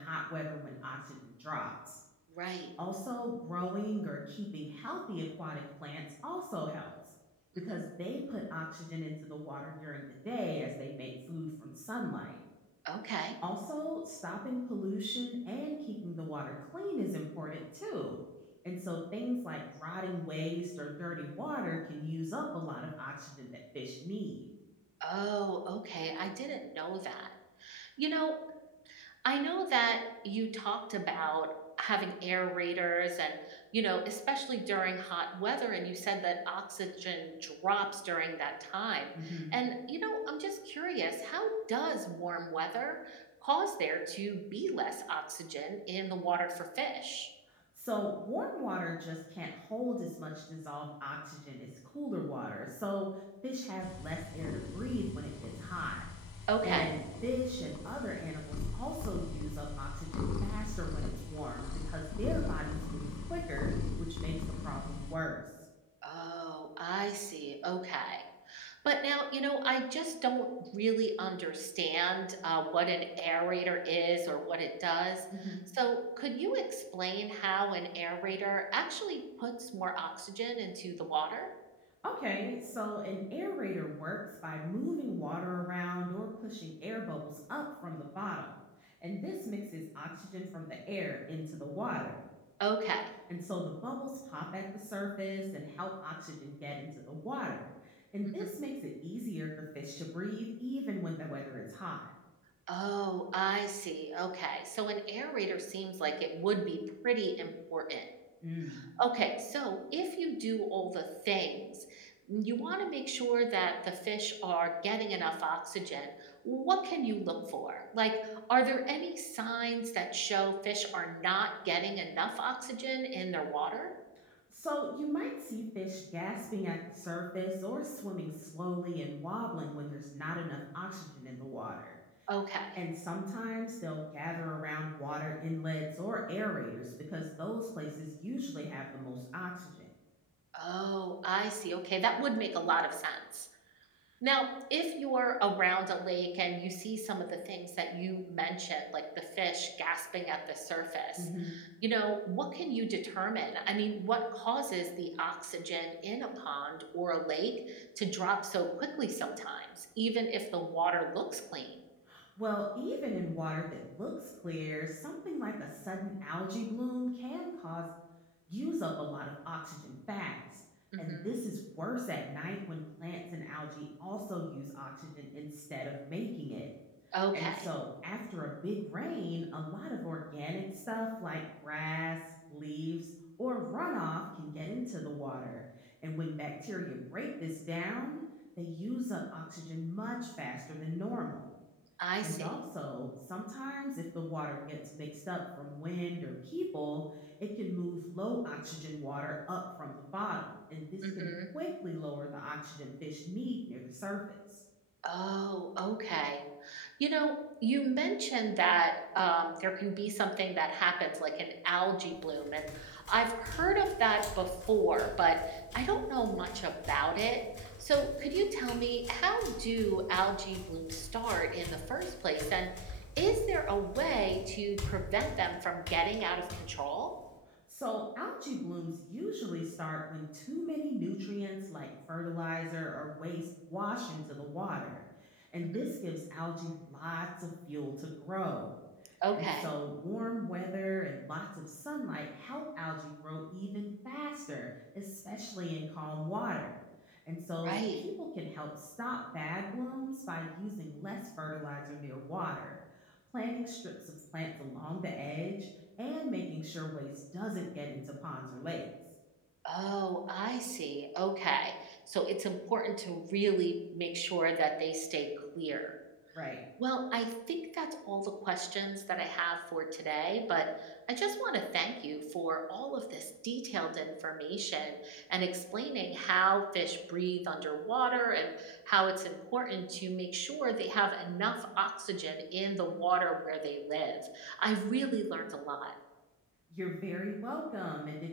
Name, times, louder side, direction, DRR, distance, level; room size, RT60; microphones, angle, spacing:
voice 1, 0.0-2.0 2.8-6.9 7.6-12.4 13.4-18.2 18.6-24.4 39.1-39.6 47.5-56.1 56.3-63.7 64.0-65.5 75.3-75.6 82.0-88.5 88.8-92.2 93.3-99.5 99.7-102.0 108.4-108.8 124.2-132.3 132.8-139.9 151.2-151.6 162.1-167.9 168.5-170.6 171.0-176.7 177.3-183.1 183.4-188.2 188.6-191.5 192.2-201.3 201.5-204.2 204.5-204.6 227.7-238.8 239.0-246.8 247.0-255.7 256.0-258.8 266.3-266.6 286.7-288.3, left 1 dB, 5° right, -3 dB, 0.7 m, -39 dB
voice 2, 2.3-2.7 7.7-7.8 12.8-13.4 25.0-27.3 27.6-28.3 28.9-31.5 31.8-47.3 56.5-56.9 66.0-81.5 92.6-93.1 98.2-98.5 102.7-108.1 108.6-123.9 132.3-132.8 140.5-143.5 144.2-161.8 170.9-171.3 177.1-177.7 192.0-192.5 201.0-201.5 205.0-207.3 207.6-227.1 235.6-235.8 239.2-239.7 247.6-248.0 259.6-266.0 266.8-285.9, right 6 dB, 65° right, 7 dB, 0.6 m, -34 dB
sound 1, 53.8-65.1, left 4 dB, 65° left, 0.8 m, -39 dB
Run, 212.1-227.4, left 2 dB, 35° left, 1.9 m, -46 dB
6.4 x 4.1 x 3.8 m, 1.1 s
wide cardioid pair, 155°, 34 cm